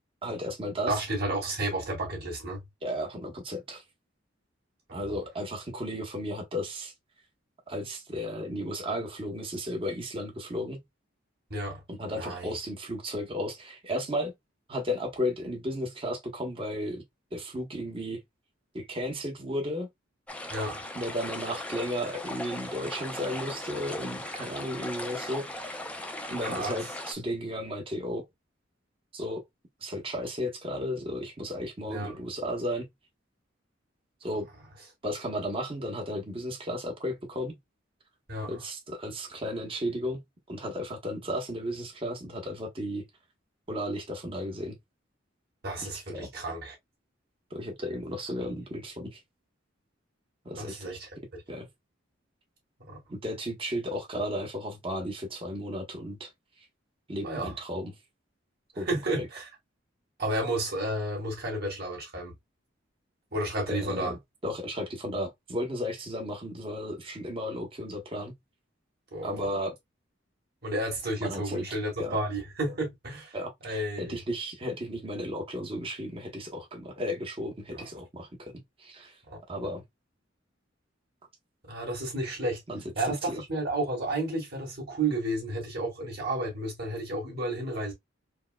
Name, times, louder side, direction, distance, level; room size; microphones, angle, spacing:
voice 1, 0.2-1.0 2.8-3.8 4.9-6.9 7.7-10.8 11.9-14.3 14.7-17.0 17.3-18.2 18.7-19.9 20.9-25.8 26.3-28.3 29.1-29.4 29.8-32.9 34.2-34.5 35.0-37.5 38.5-40.2 40.5-43.0 43.7-44.8 45.9-46.3 47.5-49.2 50.4-51.0 51.5-51.7 53.1-56.3 57.1-57.9 58.8-58.9 59.2-59.3 63.7-64.2 64.4-68.3 69.2-69.7 71.2-71.7 72.0-72.2 73.3-79.1 79.5-79.8 82.7-83.4, equal, 30° right, 0.9 m, -34 dB
voice 2, 0.9-2.6 4.9-5.2 11.5-11.8 12.1-12.5 20.5-20.8 26.4-26.8 31.9-32.2 38.3-38.5 45.6-46.7 50.6-51.1 52.9-53.0 57.2-57.5 58.7-59.5 60.2-62.3 63.3-64.1 69.1-69.5 70.6-73.4 73.6-74.1 77.7-77.8 79.3-79.4 81.7-82.6 83.0-87.9, right 1 dB, 55° right, 1.9 m, -32 dB
sound 1, 20.3-27.1, left 1 dB, 5° left, 0.4 m, -38 dB
4.4 x 2.0 x 2.2 m
head